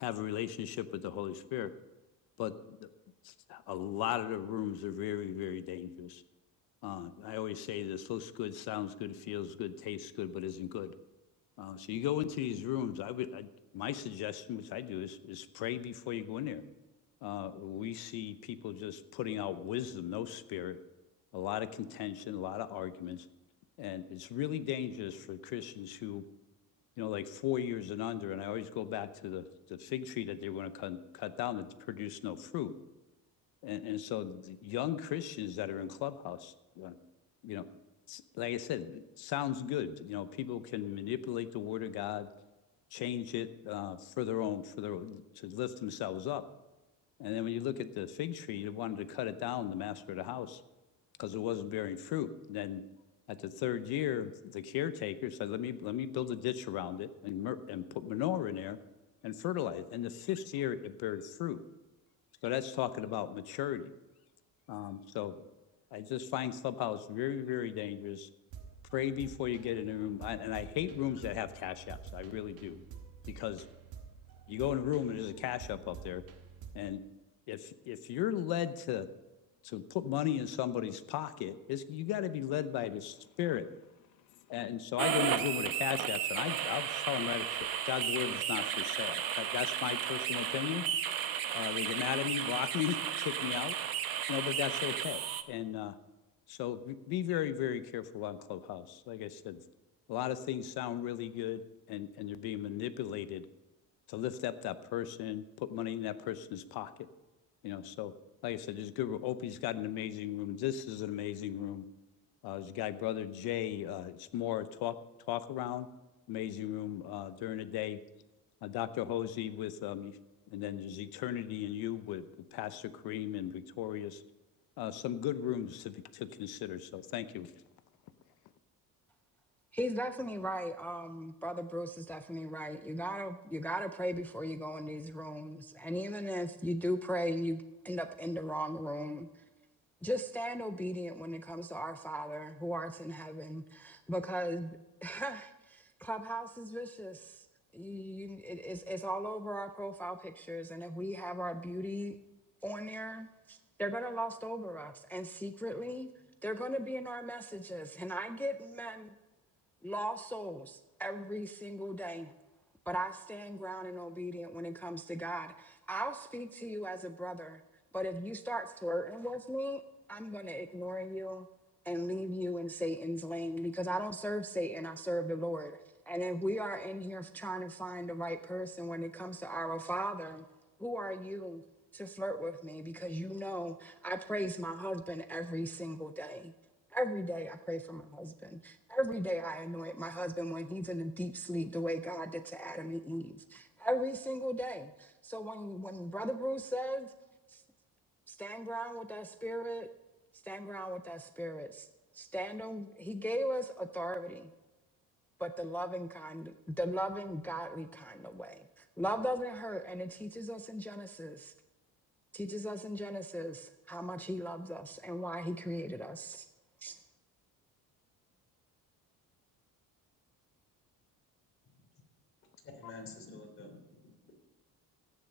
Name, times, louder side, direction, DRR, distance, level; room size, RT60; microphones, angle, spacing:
voice 1, 0.0-1.7 2.4-2.9 3.2-6.2 6.8-10.9 11.6-13.5 13.7-16.6 17.2-20.8 21.3-23.3 23.8-26.2 27.0-32.8 33.6-37.0 37.4-37.7 38.1-42.3 42.9-46.4 47.2-50.6 51.2-52.8 53.3-58.8 59.2-61.6 62.4-63.9 64.7-65.3 65.9-68.3 68.9-72.8 73.3-73.6 74.5-76.3 76.7-77.0 77.5-79.1 79.6-83.7 84.5-87.6 87.8-90.8 91.5-93.7 94.3-96.0 96.5-99.6 100.1-101.6 101.9-103.5 104.1-106.9 107.6-108.1 108.4-111.9 112.4-115.0 115.3-115.9 116.3-118.0 118.6-120.2 120.5-124.2 124.8-127.5, left 11 dB, 85° left, 12 dB, 0.9 m, -36 dB
sound 1, 68.5-76.9, right 7 dB, 85° right, 1.7 m, -49 dB
sound 2, 85.0-95.4, right 10 dB, 70° right, 1.0 m, -34 dB
voice 2, 129.7-139.3 140.0-147.5 147.7-152.2 152.6-156.1 156.4-159.1 159.8-162.3 162.9-167.6 167.9-169.8 170.1-171.5 171.8-180.5 180.8-181.6 181.9-186.5 186.9-197.1 197.5-197.6 198.3-199.9 200.3-201.9 202.1-204.5 205.4-211.5 212.3-216.5 216.8-217.0, equal, 5° left, 8 dB, 0.3 m, -38 dB
voice 3, 222.7-224.3, left 3 dB, 35° left, 1 dB, 3.2 m, -49 dB
13.5 x 9.5 x 5.3 m, 1.1 s
cardioid pair, 155°, 37 cm